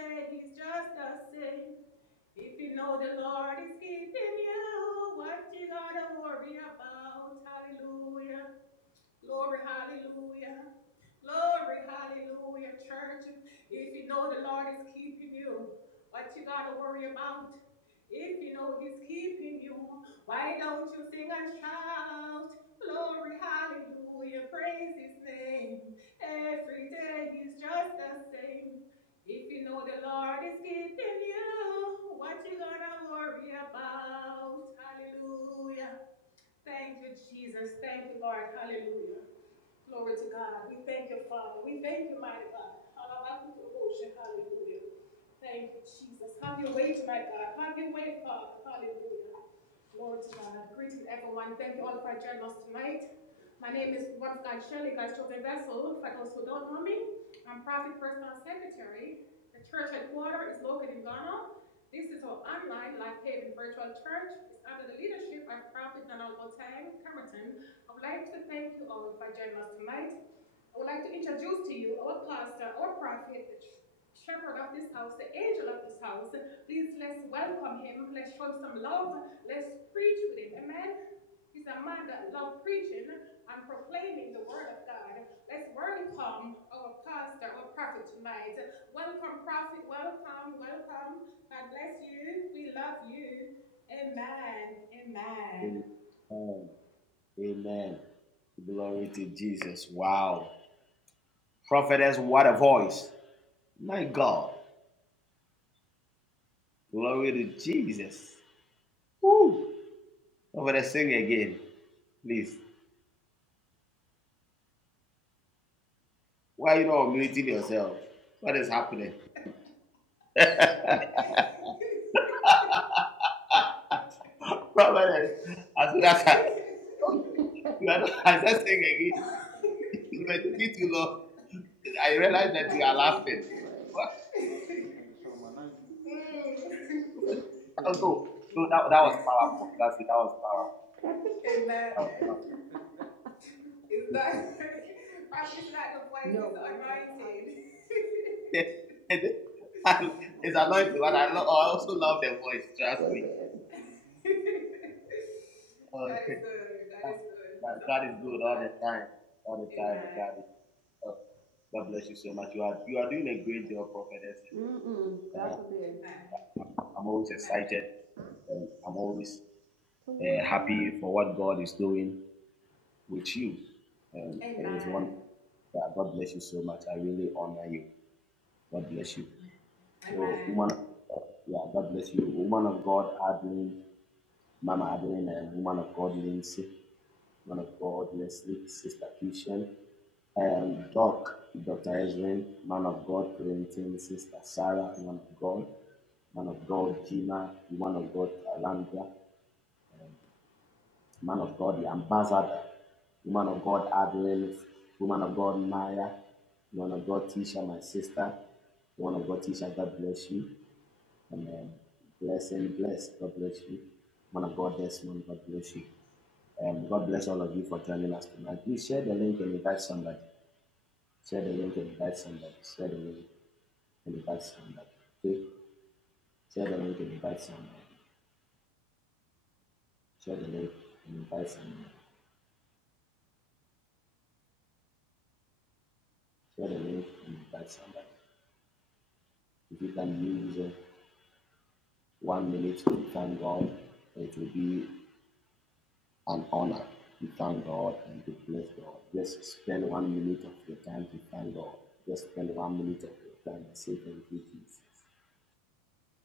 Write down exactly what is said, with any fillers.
He's just the same. If you know the Lord is keeping you, what you gotta worry about? Hallelujah. Glory, hallelujah. Glory, hallelujah, church. If you know the Lord is keeping you, what you gotta worry about? If you know He's keeping you, why don't you sing and shout? Glory, hallelujah, praise His name. Every day He's just the same. If you know the Lord is keeping you, what you gonna worry about? Hallelujah. Thank you, Jesus. Thank you, Lord. Hallelujah. Glory to God. We thank you, Father. We thank you, mighty God. Hallelujah. Thank you, Jesus. Have your way tonight, God. Have your way, Father. Hallelujah. Glory to God. Greetings, everyone. Thank you all for joining us tonight. My name is once God Shirley, God's chosen vessel. For those who don't know me, I'm Prophet Personal Secretary. The church headquarters is located in Ghana. This is our online Life Haven virtual church. It's under the leadership of Prophet Donald Otang Camerton. I would like to thank you all for joining us tonight. I would like to introduce to you our pastor, our prophet, the shepherd of this house, the angel of this house. Please let's welcome him. Let's show him some love. Let's preach with him. Amen. He's a man that loves preaching and proclaiming the word of God. Let's welcome our pastor, our prophet tonight. Welcome, prophet. Welcome, welcome. God bless you. We love you. Amen. Amen. Amen. Amen. Glory to Jesus. Wow. Prophetess, what a voice. My God. Glory to Jesus. Woo. Prophetess, sing again, please. Why are you not muting yourself? What is happening? Prophetess, as soon as I, I said sing again, you were taking too long. I realized that you are laughing. What? Oh, no, no, that, that was powerful. That's it, that was powerful. Amen. That was powerful. Is that, it's like the voice no, is anointed. It's anointed, but I, lo- I also love the voice, trust me. That is good, that is good. God is good all the time, all the time. God is oh, God bless you so much. You are you are doing a great job, prophetess. Mm-mm, that's uh, I'm always excited. And I'm always uh, happy for what God is doing with you. Um, it is one. Yeah, God bless you so much. I really honor you. God bless you. So, woman, uh, yeah, God bless you. Woman of God, Adeline, Mama Adeline, and woman of God, Lindsay, woman of God, Leslie, Sister Kishan, and Doc, Doctor Ezrin, man of God, Clinton, Sister Sarah, woman of God, man of God, Gina, woman of God, Alandra, man of God, the ambassador, woman of God, Adeline, woman of God, Maya, woman of God, Tisha, my sister, woman of God, Tisha, God bless you. And um, bless and bless, God bless you. Man of God, Desmond, God bless you. Um, God bless all of you for joining us tonight. Please share the link and invite somebody. Share the link and invite somebody. Share the link and invite somebody. Okay? Share the link and invite somebody. Share the link and invite somebody. Share the link and invite somebody. If you can use uh, one minute to thank God, it will be an honor to thank God and to bless God. Just spend one minute of your time to thank God. Just spend one minute of your time and say thank you, Jesus.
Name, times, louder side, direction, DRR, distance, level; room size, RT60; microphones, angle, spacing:
voice 1, 0.0-1.8 2.4-8.5 9.2-10.7 11.2-15.7 16.1-17.6 18.1-22.5 22.8-28.8 29.3-36.0 36.6-39.2 39.9-44.8 45.4-49.4 49.9-57.1 57.4-59.1 59.6-61.5 61.9-64.3 64.6-70.1 70.7-73.8 74.1-79.7 79.9-81.1 81.6-83.2 83.5-91.2 91.5-93.5 93.9-95.8 119.3-119.4 120.4-121.3 121.8-122.0 125.2-125.3 126.0-126.5 126.8-127.0 129.1-130.0 131.8-132.3 132.7-132.8 133.5-133.6 134.1-137.1 137.9-138.1 138.5-139.2 139.4-139.8 140.5-140.7 141.1-141.2 141.4-142.6 143.4-148.5 149.7-149.9 150.8-151.4 153.7-155.7 156.1-158.6 159.7-160.2 165.8-166.2 167.3-167.7 174.4-175.2 179.4-179.5 180.0-180.6 201.1-201.3 216.1-216.2, left 3 dB, 70° left, 1 dB, 1.1 m, -38 dB
voice 2, 96.3-96.7 97.4-98.0 98.6-100.5 101.7-103.1 103.8-104.6 106.9-108.2 109.2-109.6 110.5-111.6 112.2-112.5 116.6-118.0 118.4-119.1 120.4-121.7 122.1-124.0 124.4-126.4 127.0-127.1 127.8-129.1 130.1-131.2 131.5-133.4 133.9-134.1 137.3-137.4 137.8-138.1 138.6-139.5 139.8-140.7 142.0-142.1 148.5-148.6 149.1-149.4 149.8-153.0 155.9-156.4 157.0-157.2 157.6-159.1 159.4-160.4 161.0-161.2 161.7-164.3 165.3-165.6 166.6-166.7 166.9-167.8 168.5-169.4 170.2-172.1 173.1-173.6 174.1-175.1 175.7-177.8 178.7-179.3 180.1-180.7 181.1-181.2 181.5-183.7 184.6-186.6 187.5-189.7 190.4-195.7 196.3-199.1 200.0-200.1 201.2-202.6 203.2-204.5 205.0-206.1 206.7-208.3 209.0-210.4 211.3-211.7 212.2-213.8 214.3-215.8 216.6-220.2 221.3-223.2 224.1-224.8 225.2-225.4 226.6-227.8 230.3-230.7 231.1-231.9 236.6-238.0 239.8-240.7 242.2-243.7 244.2-244.9 246.3-246.9 247.2-248.2 248.5-251.1 251.3-251.8 252.1-254.6, left 2 dB, 10° left, 10 dB, 0.3 m, -30 dB
voice 3, 127.1-128.3 130.2-130.6 132.2-134.3 135.0-136.2 136.6-136.7 136.9-137.4 137.8-138.1 141.0-141.7 142.7-143.3 145.4-145.7 146.2-147.5 150.4-151.1 152.0-152.2 153.0-154.2 163.0-163.1 163.6-163.7 164.5-166.0 167.0-167.5 168.2-168.4 170.1-170.8, right 6 dB, 70° right, 4 dB, 0.4 m, -37 dB
4.7 x 3.3 x 2.5 m, 0.89 s
hypercardioid pair, 95°, 0 cm